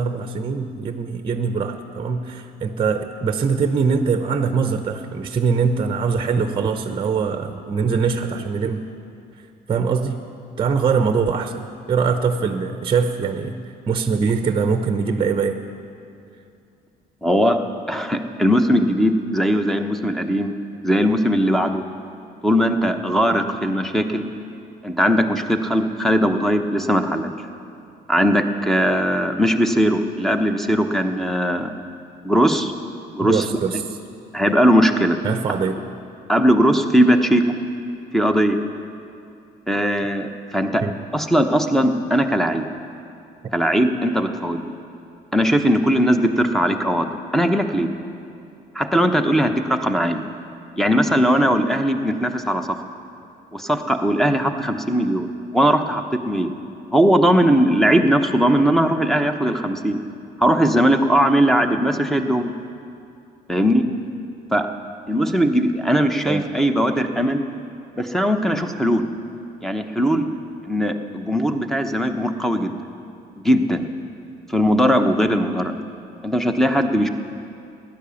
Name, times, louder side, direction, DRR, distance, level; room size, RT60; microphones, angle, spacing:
voice 1, 0.0-8.8 9.7-10.2 10.6-13.5 13.9-15.6 33.2-33.8 35.2-35.8 40.8-40.9 66.3-66.5, right 5 dB, 30° right, 7 dB, 0.7 m, -22 dB
voice 2, 17.2-17.6 17.9-20.6 20.8-21.8 22.4-24.2 24.8-27.3 28.1-31.7 32.2-32.7 33.1-33.4 34.3-35.2 36.3-37.4 38.1-38.6 39.7-40.8 41.1-42.6 43.5-44.6 45.3-47.9 48.7-50.2 50.8-52.7 53.5-56.5 56.9-60.0 60.4-62.5 63.5-63.8 64.5-64.7 65.1-67.4 68.0-69.1 69.6-70.3 70.6-72.8 73.4-73.9 74.5-75.7 76.2-77.1, equal, ahead, 7 dB, 0.9 m, -19 dB
15.5 x 10.5 x 7.1 m, 2.5 s
cardioid pair, 110°, 17 cm